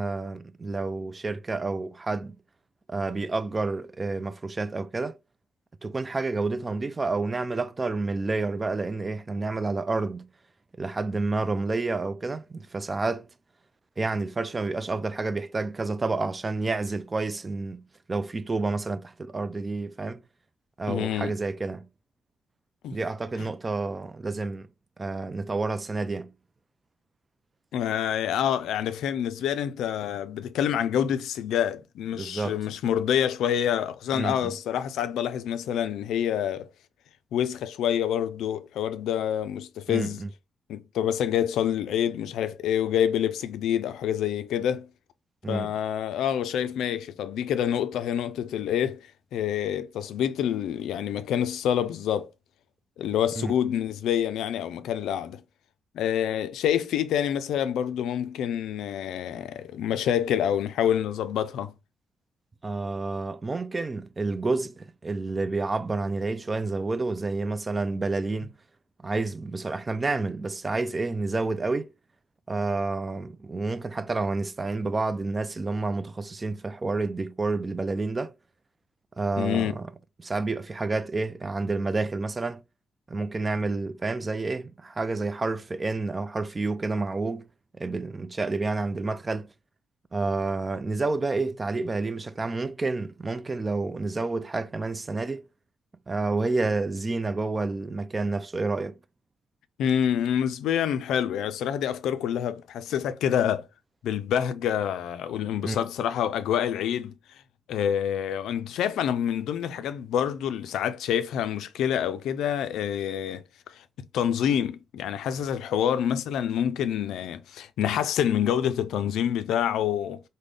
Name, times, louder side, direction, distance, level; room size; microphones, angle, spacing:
voice 1, 0.0-2.4 2.9-5.2 5.8-10.3 10.8-13.3 14.0-20.2 20.8-21.9 22.9-24.7 25.0-26.3 32.1-32.6 34.1-34.5 39.9-40.3 45.4-45.7 53.4-53.5 62.6-68.5 69.0-71.9 72.5-78.3 79.2-79.9 80.2-82.6 83.1-87.5 87.7-89.5 90.1-95.4 96.1-99.0 105.6-105.8, right 3 dB, 30° right, 0.4 m, -29 dB
voice 2, 20.9-21.3 22.8-23.0 23.4-23.5 27.7-36.7 37.3-40.2 40.7-44.9 45.5-52.3 53.0-55.4 55.9-61.7 79.4-79.7 99.8-103.7 104.0-107.1 107.7-113.4 113.7-113.8 114.1-120.2, left 9 dB, 85° left, 0.3 m, -27 dB
3.7 x 2.1 x 3.2 m
cardioid pair, 65°, 0 cm